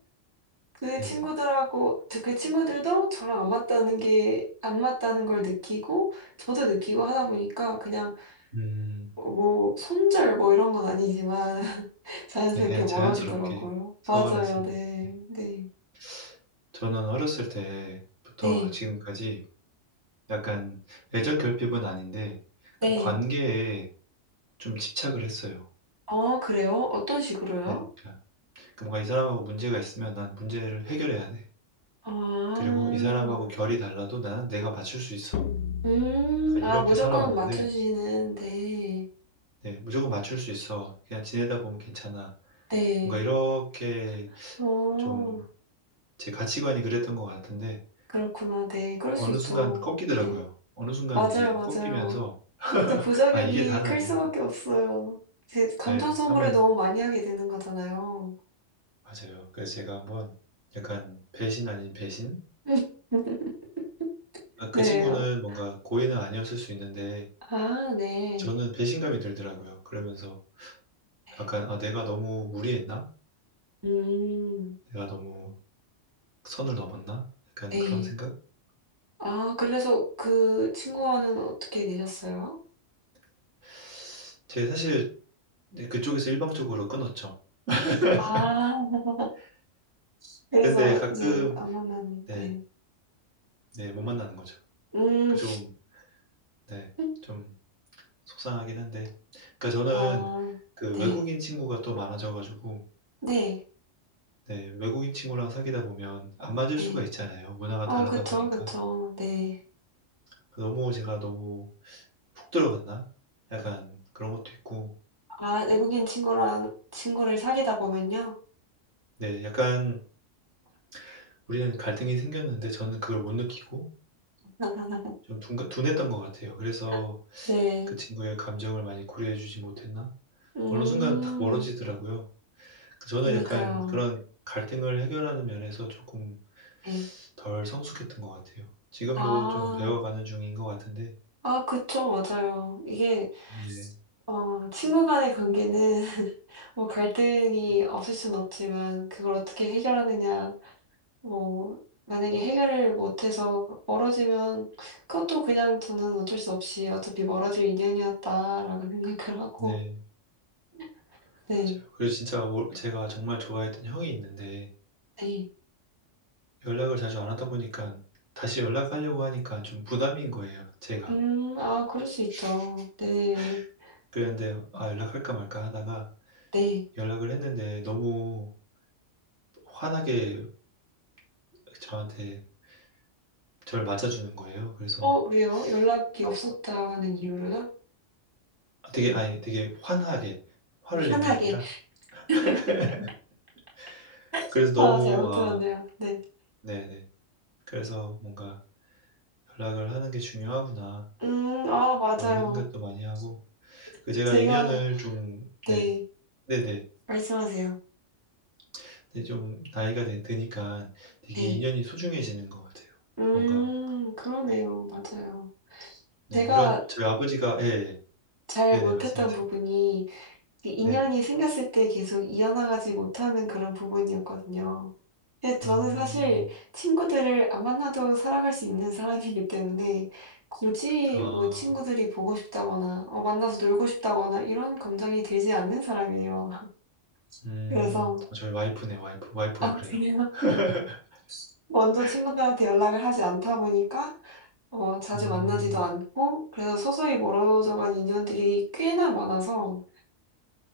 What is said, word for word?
그 음. 친구들하고 저 그 친구들도 저랑 안 맞다는 게 안 맞다는 걸 느끼고 저도 느끼고 하다 보니까 그냥 음. 어 뭐 손절 뭐 이런 건 아니지만 네 자연스럽게 그냥 자연스럽게 멀어지더라고요. 맞아요. 소원해지는. 네. 네. 저는 어렸을 때부터 네. 지금까지 약간 애정 결핍은 아닌데 그 네. 관계에 좀 집착을 했어요. 아 그래요? 어떤 네. 식으로요? 그러니까 그 뭔가 이 사람하고 문제가 있으면 난 문제를 해결해야 돼. 그리고 이 아. 사람하고 결이 달라도 나는 내가 맞출 수 있어. 음. 약간 아 이렇게 무조건 살아왔는데 맞춰지는 네. 네. '무조건 맞출 수 있어. 그냥 지내다 보면 괜찮아.' 뭔가 네. 이렇게 어. 좀 제 가치관이 그랬던 것 같은데 그렇구나. 네. 그럴 수 어느 순간 있죠. 네. 꺾이더라고요. 어느 순간 맞아요, 이제 맞아요. 꺾이면서 진짜 '아 이게 부작용이 클 다는' 수밖에 없어요. 이제 감정 네. 소모를 한번 너무 많이 하게 되는 거잖아요. 맞아요. 그래서 제가 한번 약간 배신 아닌 배신? 아 그 네. 친구는 뭔가 고의는 아니었을 수 있는데 아 네. 저는 배신감이 들더라고요. 그러면서 약간 '아 내가 너무 무리했나?' 음. '내가 너무 선을 넘었나?' 약간 그런 네. 생각? 아 그래서 그 친구와는 어떻게 되셨어요? 제가 사실 네 그쪽에서 일방적으로 끊었죠. 아. 근데 그래서 이제 가끔 안 만나는 네. 네. 네 못 만나는 거죠. 음. 그 좀 네 좀 속상하긴 한데 그러니까 저는 아 그 네. 외국인 친구가 또 많아져 가지고 네. 네 외국인 친구랑 사귀다 보면 안 맞을 수가 네. 있잖아요, 문화가 어 다르다 그쵸, 보니까. 그쵸. 네. 너무 제가 너무 훅 들어갔나? 약간 그런 것도 있고 아 외국인 친구랑 친구를 사귀다 보면요? 네 약간 우리는 갈등이 생겼는데 저는 그걸 못 느끼고 좀 둔가 둔했던 것 같아요. 그래서 그 네. 친구의 감정을 많이 고려해 주지 못했나? 어느 순간 딱 음. 멀어지더라고요. 그 저는 약간 그니까요. 그런 갈등을 해결하는 면에서 쪼끔 네. 덜 성숙했던 것 같아요. 지금도 좀 아. 배워가는 중인 것 같은데 아 그쵸. 맞아요. 이게 네. 어 친구 간의 관계는 뭐 갈등이 없을 수는 없지만 그걸 어떻게 해결하느냐 뭐 만약에 해결을 못해서 멀어지면 그것도 그냥 저는 어쩔 수 없이 '어차피 멀어질 인연이었다.'라고 생각을 하고 네. 네. 맞아요. 그래서 진짜 올 제가 정말 좋아했던 형이 있는데 네. 연락을 자주 안 하다 보니깐 다시 연락하려고 하니까 좀 부담인 거예요, 제가. 음. 아 그럴 수 있죠. 네. 그랬는데 '아 연락할까 말까.' 하다가 네. 연락을 했는데 너무 환하게 저한테 저를 맞아주는 거예요. 어 그래서 왜요? 연락이 없었다는 이유로요? 아 되게 아니 되게 환하게 화를 낸 게 환하게. 아니라 그래서 아 너무 잘못 아 들었네요. 네. 네네. 그래서 뭔가 '연락을 하는 게 중요하구나.' 음. 아 그런 맞아요. 생각도 많이 하고 그 제가 제가 인연을 좀 네. 네. 네네. 말씀하세요. 이제 좀 나이가 드 드니까 되게 네. 인연이 소중해지는 것 같아요. 뭔가 음. 그러네요. 맞아요. 네 이런 제가 저희 아버지가 예. 잘 네네 못했던 말씀하세요. 부분이 이 네. 인연이 생겼을 때 계속 이어나가지 못하는 그런 부분이었거든요. 근데 저는 사실 음. 친구들을 안 만나도 살아갈 수 있는 사람이기 때문에 굳이 뭐 아. 친구들이 보고 싶다거나 어 만나서 놀고 싶다거나 이런 감정이 들지 않는 사람이에요. 음. 그래서 저희 와이프네요, 와이프. 와이프가 아 그래요. 그래요? 먼저 친구들한테 연락을 하지 않다 보니까 어 자주 만나지도 음. 않고 그래서 서서히 멀어져 간 인연들이 꽤나 많아서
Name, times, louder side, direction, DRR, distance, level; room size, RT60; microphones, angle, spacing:
voice 1, 0.8-8.3 9.2-15.7 18.4-18.7 22.8-23.2 26.1-27.8 32.0-33.5 35.8-39.0 42.7-43.2 44.6-45.4 48.1-49.8 50.2-50.4 51.1-52.2 52.9-55.2 55.5-58.3 62.7-62.9 63.1-63.5 63.8-63.9 64.7-65.2 67.5-68.5 71.3-71.4 73.8-74.7 77.7-78.1 79.2-82.6 88.2-89.3 90.3-92.6 94.9-95.6 97.0-97.1 99.9-100.5 101.0-101.2 103.2-103.6 106.8-107.0 107.9-109.6 115.4-118.3 124.6-125.1 127.5-127.9 130.5-131.7 133.2-134.0 136.8-137.0 139.2-139.9 141.4-143.8 144.3-150.7 151.2-151.8 152.1-159.8 160.7-160.8 161.5-161.8 165.2-165.4 171.1-173.9 176.5-176.8 181.9-182.0 185.0-187.7 191.1-191.8 192.3-192.5 194.3-194.5 194.8-196.2 201.2-202.6 204.3-204.8 205.7-206.0 207.1-207.8 211.3-211.6 213.2-216.0 216.3-216.8 218.5-220.3 220.6-224.9 225.4-236.7 237.7-238.2 239.6-240.3 241.3-244.4 244.7-249.8, equal, 15° right, -3 dB, 2.6 m, -27 dB
voice 2, 8.5-9.1 12.5-13.7 14.0-14.7 15.9-16.3 16.7-18.0 18.4-19.4 20.3-22.4 22.9-23.9 24.6-25.6 27.7-28.1 28.5-31.4 32.5-35.4 36.5-37.6 39.6-42.3 43.0-44.6 45.0-45.4 46.2-47.8 49.2-50.5 50.8-52.3 52.6-54.3 55.9-56.6 59.0-60.3 60.7-62.5 64.6-67.3 68.4-70.7 71.3-73.1 74.9-75.5 76.4-77.2 77.6-78.3 83.6-85.2 85.7-87.3 87.7-88.5 90.6-91.6 92.3-92.5 93.7-94.5 95.3-95.7 95.9-96.0 96.7-96.9 97.3-97.4 98.3-100.3 100.8-102.8 104.5-108.7 110.5-112.0 112.3-113.0 113.5-114.9 119.2-120.0 120.9-123.9 125.3-127.5 128.0-130.1 130.7-132.2 132.6-138.7 138.9-141.1 143.5-143.9 159.6-160.0 162.0-164.7 166.6-168.0 168.4-171.1 172.3-172.6 173.3-173.6 174.1-176.1 176.3-176.4 177.0-178.5 179.7-180.5 181.8-182.4 182.7-182.8 183.7-185.1 185.5-185.8 188.8-190.4 190.8-191.6 192.1-193.1 193.8-195.6 196.6-197.0 197.7-198.6 199.5-201.0 202.2-203.4 203.7-205.9 206.5-206.8 208.7-212.8 213.3-213.7 216.3-218.0 218.7-219.2 220.8-221.0 225.6-226.4 231.1-231.8 237.4-239.9 240.3-241.0 242.0-242.1 245.1-245.9, right 1 dB, 65° right, -4 dB, 3.2 m, -31 dB
sound 1, 35.3-37.9, left 9 dB, 65° left, 0.8 m, -35 dB
7.5 x 3.6 x 4.5 m, 0.38 s
omnidirectional pair, 1.3 m